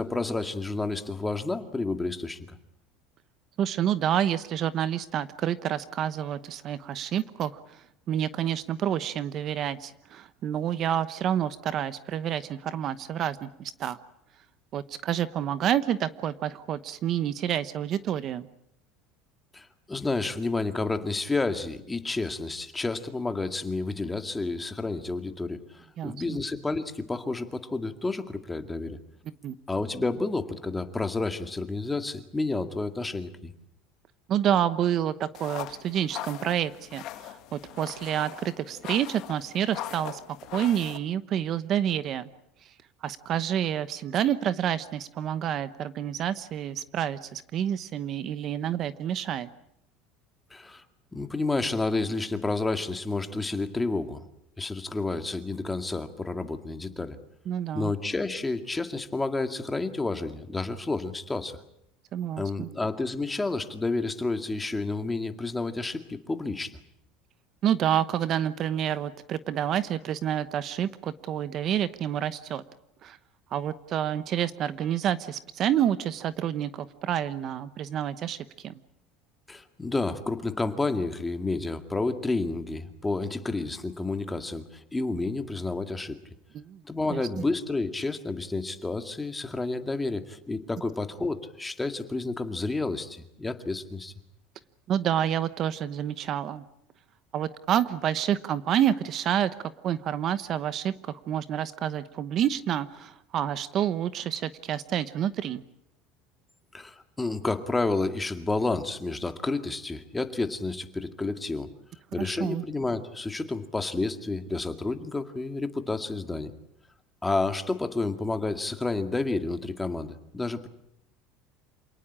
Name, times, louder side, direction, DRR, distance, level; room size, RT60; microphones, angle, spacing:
voice 1, 0.0-2.6 19.5-29.0 29.7-33.5 50.5-50.8 51.1-54.3 54.6-57.2 57.7-61.6 62.4-66.7 79.5-86.2 86.8-94.1 106.7-111.7 112.1-116.5 117.2-120.7, left 3 dB, 10° left, 7 dB, 2.1 m, -30 dB
voice 2, 3.6-14.0 14.7-18.5 26.0-26.4 29.3-29.5 34.3-42.2 43.0-49.5 57.5-57.9 62.1-62.7 67.6-72.6 73.0-73.2 73.5-78.8 86.5-86.8 87.1-87.2 94.9-96.6 97.3-105.6 112.2-112.6, right 10 dB, 40° right, 14 dB, 1.0 m, -28 dB
sound 1, 35.3-41.0, left 14 dB, 55° left, 1.5 m, -40 dB
27.5 x 18.5 x 8.8 m, 0.80 s
supercardioid pair, 130°, 0 cm